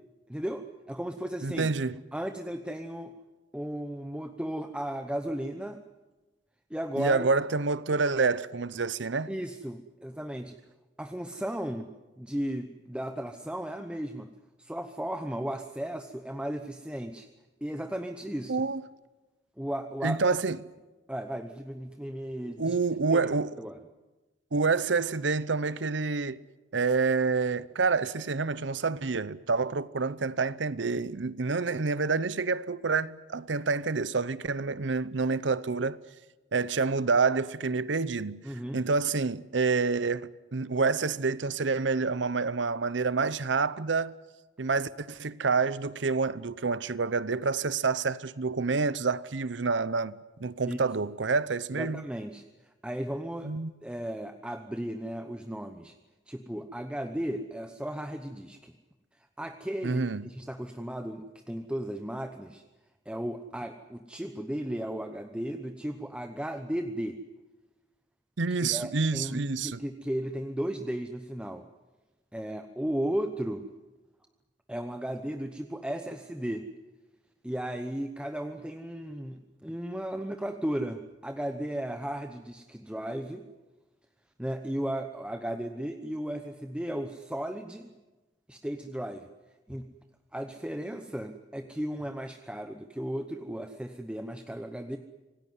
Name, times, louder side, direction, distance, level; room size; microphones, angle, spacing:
voice 1, 0.3-1.7 2.1-3.1 3.5-5.8 6.7-7.3 9.3-10.6 11.0-11.9 12.2-14.3 14.6-17.3 17.6-18.6 19.6-20.4 21.1-22.8 23.1-23.8 38.4-38.8 50.7-50.8 51.7-52.4 52.8-53.5 53.8-56.0 56.3-58.7 59.4-62.6 63.1-67.2 68.6-71.6 72.3-73.7 74.7-76.7 77.4-83.5 84.4-87.9 88.5-89.3 89.7-89.9 90.3-95.0, right 1 dB, 5° right, 0.9 m, -35 dB
voice 2, 1.4-2.0 7.0-9.3 18.5-18.8 20.0-20.6 22.4-23.6 24.5-26.4 26.7-36.0 36.5-38.4 38.7-44.2 44.6-52.0 53.4-53.7 59.8-60.2 68.4-69.8, right 4 dB, 70° right, 0.8 m, -28 dB
26.0 x 18.5 x 9.5 m
head